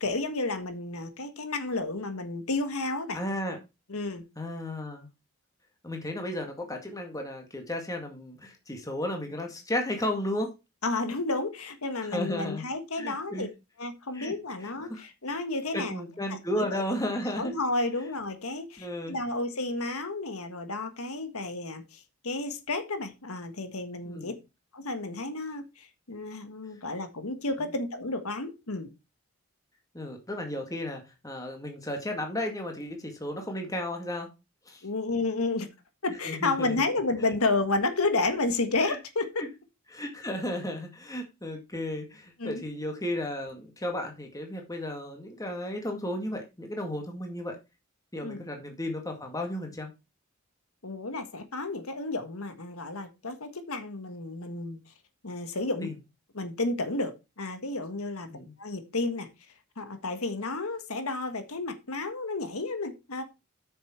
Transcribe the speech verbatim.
kiểu, giống như là, mình, ờ, cái cái năng lượng mà mình tiêu hao á bạn. À, Ừm. à, mình thấy là bây giờ nó có cả chức năng, gọi nà, kiểm tra xem là chỉ số là mình có đang stress hay không, đúng không? Ờ, đúng, đúng, nhưng mà mình mình thấy cái đó thì ra không biết là nó nó như thế nào, Căn chắc căn là cứ chỉ ở để đâu? tham khảo thôi. Đúng rồi, cái cái Ừ. đo oxy máu nè, rồi đo cái về, à, cái stress đó bạn, ờ, thì thì mình chỉ Ừm. thôi mình thấy nó, ờ, gọi là, cũng chưa có tin tưởng được lắm. Ừm. Ừ, tức là nhiều khi là, ờ, mình stress lắm đấy, nhưng mà thì cái chỉ số nó không lên cao hay sao? Ừm, ừm, ừm. Hông, mình thấy là mình bình thường mà nó cứ để mình stress. Ô kê. Vậy Ừm. thì nhiều khi là theo bạn thì cái việc bây giờ những cái thông số như vậy, những cái đồng hồ thông minh như vậy, liệu mình có Ừm. đặt niềm tin nó vào khoảng bao nhiêu phần trăm? Mình nghĩ là sẽ có những cái ứng dụng mà, à, gọi là, có cái chức năng mình mình, ờ, sử dụng Tin. mình tin tưởng được. À, ví dụ như là bạn Ừm. đo nhịp tim nè, h tại vì nó sẽ đo về cái mạch máu nó nhảy á mình, ờ.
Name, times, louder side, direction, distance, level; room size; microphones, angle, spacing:
voice 1, 0.0-3.2 3.9-4.2 10.8-13.5 13.8-15.9 16.3-16.8 17.4-24.3 24.7-28.9 34.8-35.7 36.0-39.4 42.4-42.6 48.2-48.4 50.8-54.8 55.2-55.9 56.3-58.3 58.6-59.3 59.8-63.2, left 2 dB, 80° left, 1.5 m, -31 dB
voice 2, 3.1-3.6 4.4-5.1 5.8-10.5 12.0-12.6 13.0-13.5 14.1-14.3 14.6-15.0 15.7-17.5 18.8-19.2 24.1-24.3 27.6-27.7 29.9-34.3 34.7-34.8 36.2-36.7 38.8-39.0 39.9-47.6 48.1-49.9 55.8-55.9 58.3-58.5, left 1 dB, 15° left, 2.0 m, -34 dB
8.7 x 6.8 x 4.4 m
head